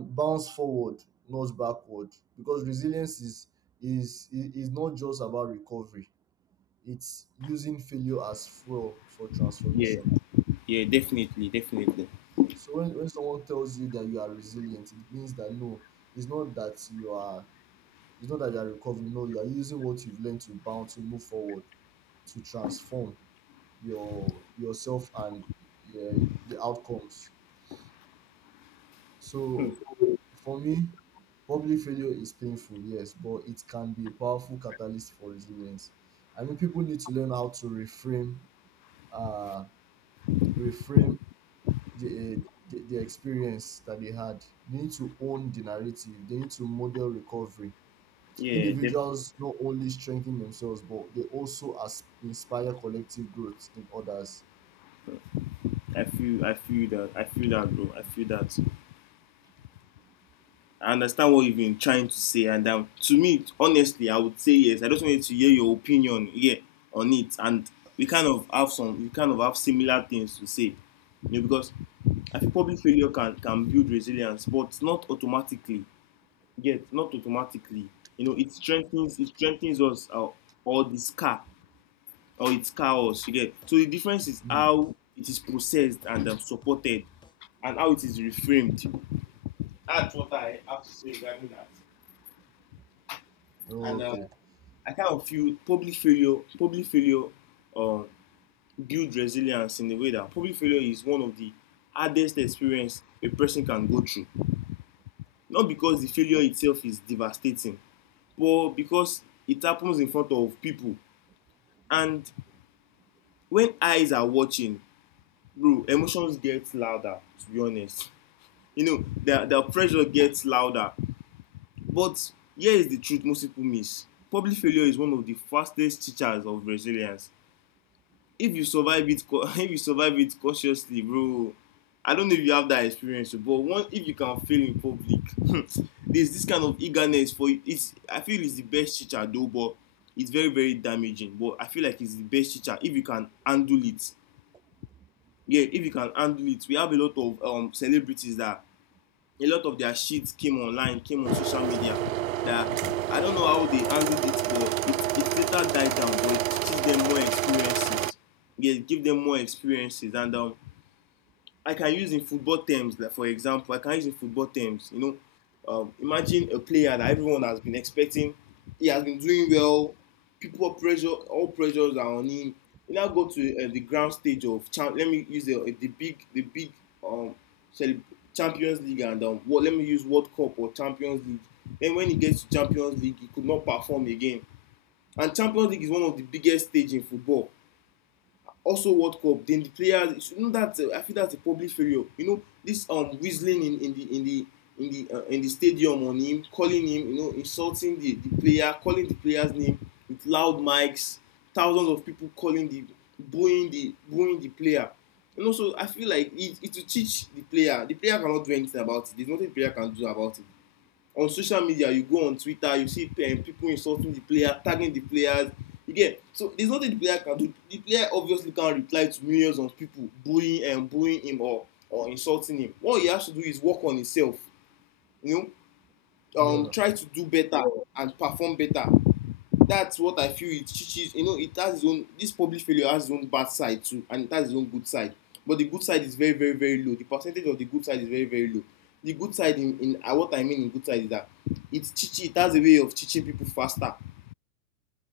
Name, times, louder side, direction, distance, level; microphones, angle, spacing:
voice 1, 0.0-2.1 2.4-3.4 3.8-6.1 6.8-10.1 12.7-15.8 16.1-17.5 18.2-21.6 22.3-23.2 23.8-25.5 25.8-27.3 27.7-27.9 29.2-29.8 30.5-31.0 31.5-35.9 36.3-38.5 39.1-39.7 40.6-41.2 42.0-47.7 48.5-54.4 84.4-84.6 93.6-94.3 226.4-226.7, right 9 dB, 10° right, 0.6 m, -34 dB
voice 2, 9.3-12.1 12.4-12.6 22.6-22.8 26.1-26.4 29.6-29.7 30.0-30.2 40.3-40.6 41.0-41.2 41.6-41.8 48.4-48.9 55.1-58.8 60.8-66.6 66.9-67.7 68.0-70.8 71.2-71.7 72.0-75.8 76.6-77.9 78.2-80.3 80.7-81.4 82.4-87.0 87.6-89.2 89.6-91.7 93.1-93.2 93.8-94.3 94.9-97.3 97.7-98.1 98.8-101.5 101.9-104.8 105.5-107.8 108.4-109.2 109.5-111.0 111.9-112.2 113.5-114.8 115.6-117.2 117.5-118.1 118.8-121.1 121.8-122.3 122.6-124.0 124.3-127.3 128.4-131.5 132.0-139.7 140.2-144.1 145.5-148.6 149.4-152.0 152.4-158.1 158.6-160.5 161.7-165.2 165.6-168.3 168.8-169.9 170.4-172.5 172.9-176.7 177.0-177.3 177.7-178.0 178.3-181.4 181.8-184.4 185.2-187.5 188.6-194.5 194.8-199.8 200.1-201.2 201.5-202.9 203.2-204.9 205.4-210.4 211.2-215.5 215.9-221.6 221.9-224.4 225.2-225.5 226.3-235.1 235.5-238.6 239.0-244.0, left 17 dB, 30° left, 0.7 m, -26 dB
sound 1, 83.0-83.8 84.2-85.0 85.3-87.4 87.7-88.1, left 5 dB, 10° left, 5.1 m, -56 dB
sound 2, 151.3-158.1, right 14 dB, 60° right, 0.9 m, -28 dB
hypercardioid pair, 155°, 46 cm